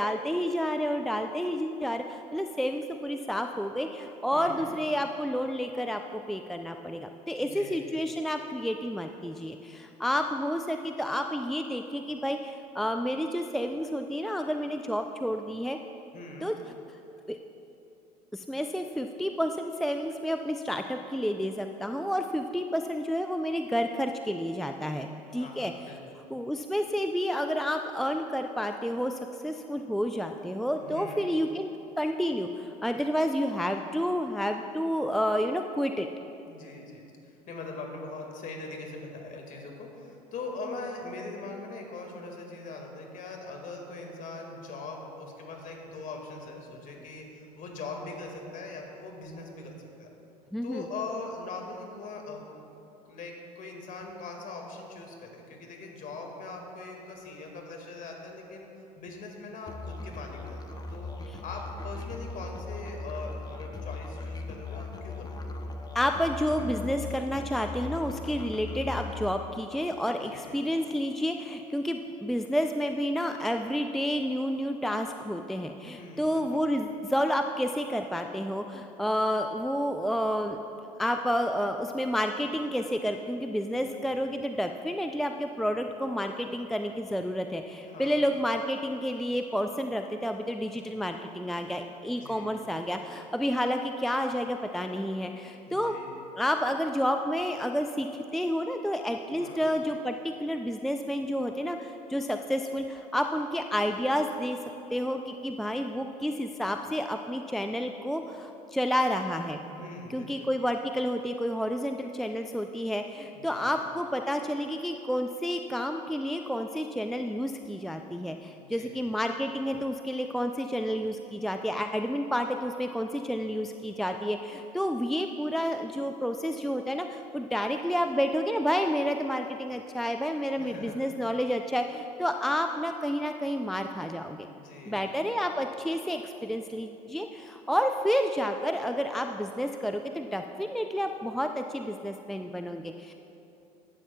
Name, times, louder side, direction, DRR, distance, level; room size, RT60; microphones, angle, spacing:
voice 1, 0.0-15.8 16.4-16.5 17.3-17.4 18.3-25.7 26.3-31.7 32.0-36.1 50.5-50.9 61.3-61.4 65.9-80.6 81.0-95.9 96.3-104.6 104.9-109.6 110.1-134.5 134.9-143.1, equal, ahead, 5 dB, 0.4 m, -30 dB
voice 2, 4.3-4.7 7.4-7.9 16.1-16.5 25.3-26.0 30.8-31.3 36.5-50.1 50.6-52.4 53.1-58.7 59.0-61.1 61.4-65.5 70.2-70.6 76.0-76.6 87.8-88.2 92.1-92.5 95.7-96.1 99.3-99.7 109.7-110.5 113.3-113.8 118.6-119.0 130.6-131.0 134.5-135.3, left 3 dB, 40° left, 2 dB, 2.0 m, -41 dB
Musical instrument, 59.7-69.3, left 3 dB, 20° left, 1.0 m, -38 dB
16.0 x 11.5 x 2.3 m, 2.9 s
hypercardioid pair, 70°, 20 cm